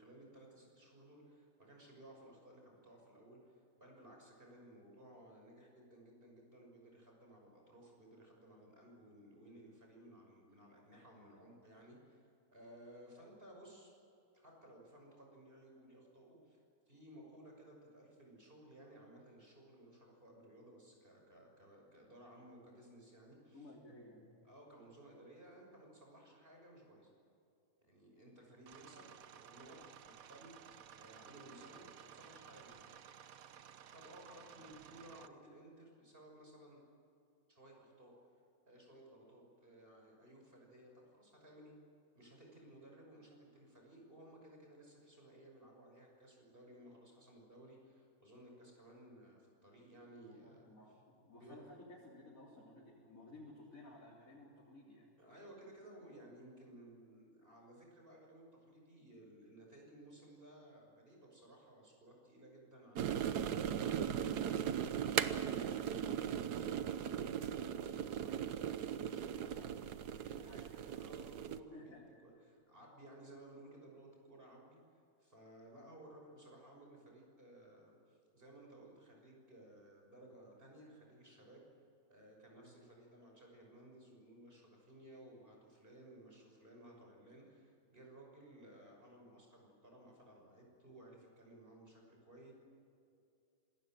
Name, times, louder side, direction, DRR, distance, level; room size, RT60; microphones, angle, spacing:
voice 1, 0.0-13.9 14.3-16.6 16.9-23.7 24.4-27.1 27.8-29.8 30.1-33.0 33.9-36.8 37.5-38.1 38.7-41.7 42.1-50.7 51.3-51.6 55.2-66.0 66.4-71.9 72.2-74.8 75.2-81.7 82.1-92.5, right 1 dB, 35° right, 0 dB, 6.5 m, -58 dB
voice 2, 23.5-24.3 50.3-55.1 69.4-69.7 70.3-71.0 71.4-72.0 82.6-82.8, left 2 dB, 60° left, -5 dB, 4.2 m, -57 dB
sound 1, 28.7-35.3, right 9 dB, 65° right, 1.2 m, -56 dB
sound 2, 63.0-71.6, right 9 dB, 90° right, 1.5 m, -38 dB
26.0 x 19.0 x 7.8 m, 2.5 s
omnidirectional pair, 1.7 m